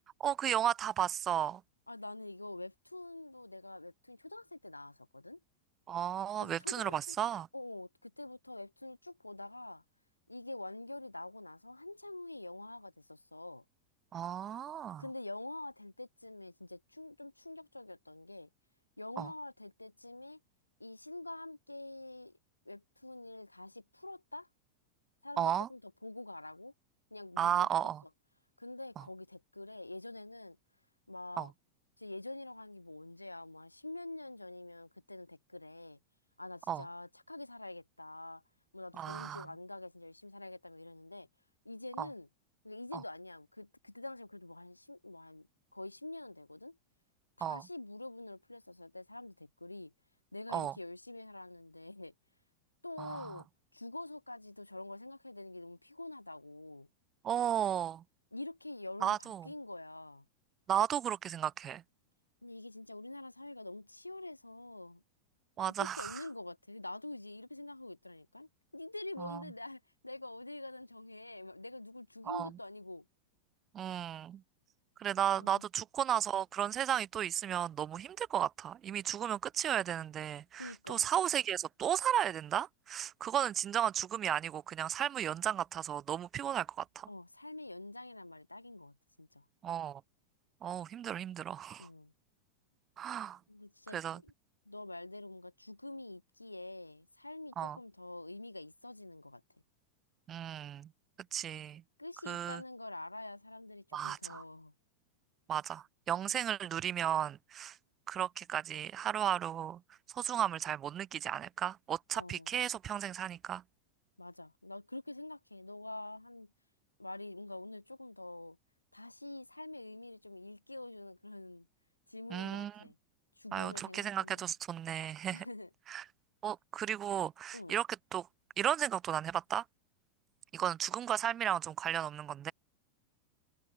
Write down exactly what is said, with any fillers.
어, 그 영화 다 봤어. 아, 나는 이거 웹툰도 내가 웹툰 초등학생 때 나왔었거든? 어, 웹툰으로 봤어? 어, 그때부터 웹툰을 쭉 보다가 이게 완결이 나오고 나서 한참 후에 영화화가 됐었어. 어, 근데 영화화 될 때쯤에 진짜 충, 좀 충격적이었던 게 어, 영화화 될 때쯤에 이 신과 함께 웹툰을 다시 풀었다? 사람들이 어, 좀 더 보고 가라고? 그냥 아, 어, 어, 묻어버렸어. 근데 어, 거기 댓글에 예전에는 막 어, 진짜 예전이라고 하는 게 뭐 언제야? 뭐 한 십몇 년 전이면 그때는 댓글에 아, 나 어, 진짜 착하게 살아야겠다. 뭐 나 다른 길 아, 안 가게 해서 열심히 살아야겠다. 뭐 이랬는데 어, 이제는 그러니까 어, 이제도 아니야. 그 그때 당시에 그래도 뭐한 뭐 한 거의 십 년은 되거든. 어, 다시 무료분으로 풀렸었을 때 사람들 댓글이 내가 어, 이렇게 열심히 살았는데 또 아, 죽어서까지도 저런 걸 생각해야 되는 게 너무 피곤하다고. 어, 이렇게 여론이 나도, 바뀐 거야. 나도 그렇게 생각해. 근데 이게 진짜 우리나라 사회가 너무 치열해서 맞아. 어쩔 수 없는 것 같아. 나도 이제 이렇게 생각하고 있다니까. 니들이 뭔데 어, 나, 내가 어딜 가든 정해. 막 내가 누굴 죽이는 어, 것도 아니고. 음. 그래, 나, 나도 죽고 나서 그런 세상이 또 있으면 너무 힘들 것 같아. 이미 죽으면 끝이어야 되는데, 또 그니까. 사후세계에서 또 살아야 된다? 그거는 진정한 죽음이 아니고 그냥 삶의 연장 같아서 너무 피곤할 것 같아. 어, 삶의 연장이란 말이 딱인 것 같아, 진짜. 어, 어, 힘들어, 힘들어. 어. 이게 진짜 그래서, 너 말대로 뭔가 죽음이 있기에 삶이 어, 조금 더 의미가 있어지는 것 같아. 음, 그치. 끝이 그, 있다는 걸 알아야 사람들이 조금 맞아, 더, 맞아. 영생을 누리면 그렇게까지 하루하루 소중함을 잘 못 느끼지 않을까? 어차피 어, 계속 평생 사니까. 맞아. 나 그렇게 생각해. 너가 한 말이 뭔가 오늘 조금 더 다시 삶의 의미를 좀 일깨워주는 그런 음, 질문이었어. 아유, 죽음에 좋게 대한. 생각해줘서 좋네. 어, 그리고 응, 이렇게 또, 이런 생각도 난 해봤다? 이거는 죽음과 삶이랑은 좀 관련 없는 건데,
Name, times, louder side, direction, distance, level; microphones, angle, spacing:
voice 1, 0.2-1.6 5.9-7.5 14.1-15.0 19.2-19.3 25.4-25.7 27.4-28.0 31.4-31.5 36.7-36.8 39.0-39.4 42.0-42.1 42.9-43.0 47.4-47.6 50.5-50.7 53.0-53.3 57.2-58.0 59.0-59.5 60.7-61.8 65.6-66.2 69.2-69.4 72.3-72.5 73.7-74.4 75.0-87.1 89.6-90.0 90.6-91.9 93.0-93.4 93.9-94.2 97.6-97.8 100.3-100.9 101.3-101.8 102.3-102.6 103.9-104.4 105.5-107.8 108.1-109.8 110.1-113.6 122.3-122.8 123.5-125.5 125.9-126.0 126.4-128.3 128.6-129.6 130.5-132.5, right 10 dB, 25° right, 0.6 m, -34 dB
voice 2, 1.9-5.4 6.4-7.2 7.5-9.8 10.3-13.6 15.0-18.5 19.0-20.4 20.8-22.3 22.6-24.5 25.2-26.7 27.1-27.9 28.6-30.6 31.1-31.5 32.0-36.0 36.4-38.4 38.7-41.3 41.6-42.3 42.6-45.5 45.7-46.8 47.4-49.9 50.3-52.1 52.8-53.5 53.7-56.9 58.3-60.2 62.4-65.0 65.7-73.1 75.2-75.6 80.6-81.1 87.1-89.4 91.8-92.1 93.5-94.3 94.7-99.4 102.0-104.7 112.1-112.5 114.2-116.5 117.0-118.6 118.9-121.7 122.1-123.0 123.4-124.5 125.3-125.7 127.5-127.8, left 2 dB, 85° left, 0.8 m, -46 dB
figure-of-eight pair, 90°, 0 cm